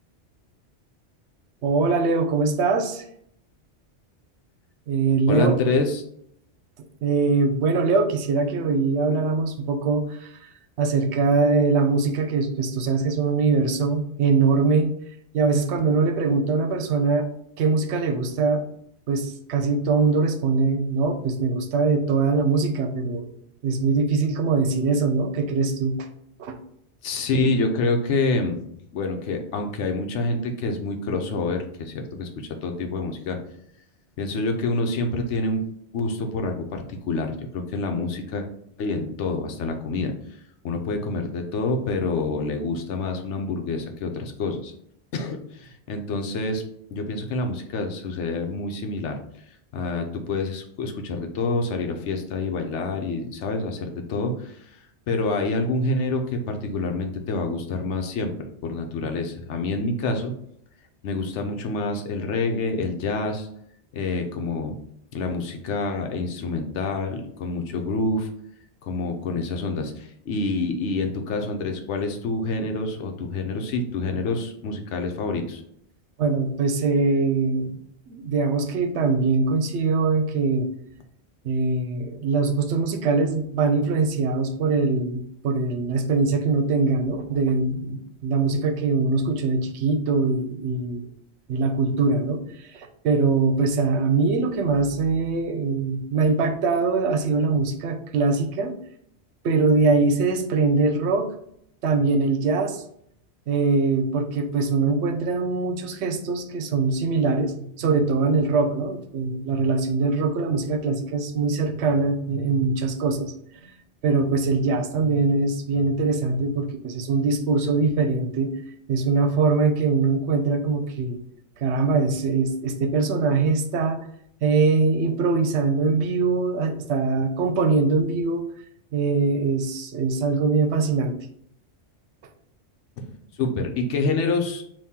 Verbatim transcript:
Hola Leo, ¿cómo estás? Eh, Hola Leo, Andrés, eh, bueno Leo, quisiera que hoy habláramos un poco acerca de la música, que pues, tú sabes que es un universo enorme y a veces cuando uno le pregunta a una persona qué música le gusta, pues casi todo el mundo responde, no, pues me gusta de toda la música, pero es muy difícil como decir eso, ¿no? ¿Qué crees tú? sí, yo creo que, bueno, que aunque hay mucha gente que es muy crossover, que es cierto que escucha todo tipo de música, pienso yo que uno siempre tiene un gusto por algo particular. Yo creo que en la música y en todo, hasta la comida. Uno puede comer de todo, pero le gusta más una hamburguesa que otras cosas. Entonces, yo pienso que en la música sucede muy similar. Ah, tú puedes es- escuchar de todo, salir a fiesta y bailar y, ¿sabes?, hacer de todo, pero hay algún género que particularmente te va a gustar más siempre, por naturaleza. A mí en mi caso, me gusta mucho más el reggae, el jazz, eh, como la música instrumental, con mucho groove, como con esas ondas. Y, y en tu caso, Andrés, ¿cuál es tu géneros o tu géneros, sí, tus géneros musicales favoritos? Bueno, pues eh, digamos que también coincido en que eh, los gustos musicales van influenciados por el, por el- la experiencia que uno tenga, ¿no? De la música que uno escuchó de chiquito y, y- y la cultura, ¿no? Pero pues a, a mí lo que más eh, me ha impactado ha sido la música clásica, pero de ahí se desprende el rock, también el jazz, eh, porque pues uno encuentra muchos gestos que son similares, sobre todo en el rock, ¿no? La relación del rock con la música clásica es muy cercana en, en muchas cosas, pero pues el jazz también es bien interesante porque pues es un discurso diferente, es una forma en que uno encuentra como que, caramba, es, es- este personaje está eh, improvisando en vivo, está componiendo en vivo, eh, es, es algo bien fascinante. Súper. ¿Y qué géneros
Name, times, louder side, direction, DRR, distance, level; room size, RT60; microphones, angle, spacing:
voice 1, 1.6-3.0 4.9-5.6 7.0-10.5 10.8-14.9 15.3-17.3 17.6-18.6 19.1-23.3 23.6-26.1 26.4-26.6 76.2-77.8 78.1-80.7 81.4-91.1 91.5-98.8 99.4-101.3 101.8-102.8 103.5-113.3 113.6-113.7 114.0-118.5 118.9-121.2 121.6-124.0 124.4-128.5 128.9-131.2, right 4 dB, 80° right, 7 dB, 0.9 m, -22 dB
voice 2, 5.3-6.0 15.8-15.9 27.0-28.6 28.9-33.4 34.2-35.6 35.9-38.5 38.8-40.1 40.6-44.7 45.1-46.6 46.9-49.2 49.7-54.8 55.1-58.3 58.6-60.3 61.0-63.5 63.9-64.7 65.1-68.3 68.8-75.6 133.0-134.6, left 3 dB, 90° left, 4 dB, 1.0 m, -27 dB
3.6 x 2.6 x 4.2 m, 0.70 s
omnidirectional pair, 1.2 m